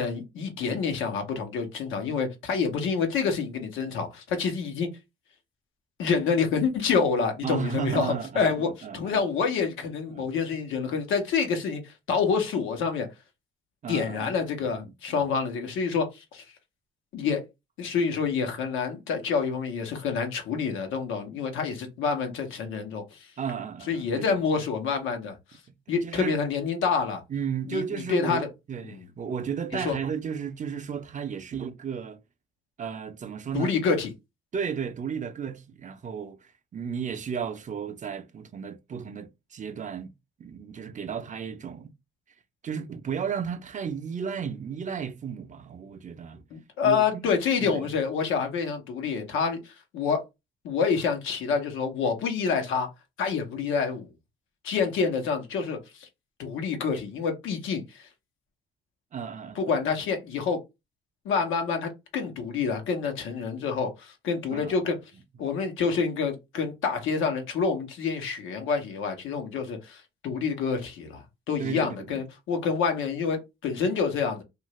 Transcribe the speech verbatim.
呃一点点想法不同就争吵，因为他也不是因为这个事情跟你争吵，他其实已经忍了你很久了，你懂没有？哎，我同样我也可能某件事情忍了很久，在这个事情导火索上面点燃了这个双方的这个，所以说也所以说也很难在教育方面也是很难处理的，懂不懂？因为他也是慢慢在成人中，嗯，所以也在摸索，慢慢的。也特别他年龄大了，嗯，就就是对他的，对对，我我觉得带孩子就是就是说他也是一个，呃，怎么说呢？独立个体，对对，独立的个体。然后你也需要说在不同的不同的阶段，嗯，就是给到他一种，就是不要让他太依赖依赖父母吧，我觉得。呃，对这一点我们是，我小孩非常独立，他我我也想期待，就是说我不依赖他，他也不依赖我。渐渐的这样子就是独立个体，因为毕竟，嗯，不管他现以后慢慢慢他更独立了，更成人之后更独立，就跟我们就是一个跟大街上人，除了我们之间有血缘关系以外，其实我们就是独立的个体了，都一样的，跟我跟外面因为本身就这样的。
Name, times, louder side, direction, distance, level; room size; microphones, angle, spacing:
voice 1, 0.0-4.9 6.0-13.1 13.9-16.4 17.1-17.4 17.8-23.3 23.9-25.3 25.9-27.2 27.7-28.5 28.8-29.0 29.7-30.0 33.5-34.1 46.5-50.2 50.6-52.9 53.2-54.1 54.6-56.1 56.4-58.1 59.6-60.6 61.2-65.0 65.4-74.4, left 5 dB, 85° left, 0.9 m, -27 dB
voice 2, 7.4-9.2 10.1-10.3 13.8-15.3 23.4-24.4 25.9-26.4 27.3-32.2 32.8-33.7 34.5-40.1 40.4-41.9 42.6-46.4 46.8-47.3 47.6-47.9 59.1-59.6 64.5-64.8 71.6-72.2, right 7 dB, 40° right, 0.5 m, -34 dB
2.8 x 2.4 x 3.0 m
cardioid pair, 90°, 20 cm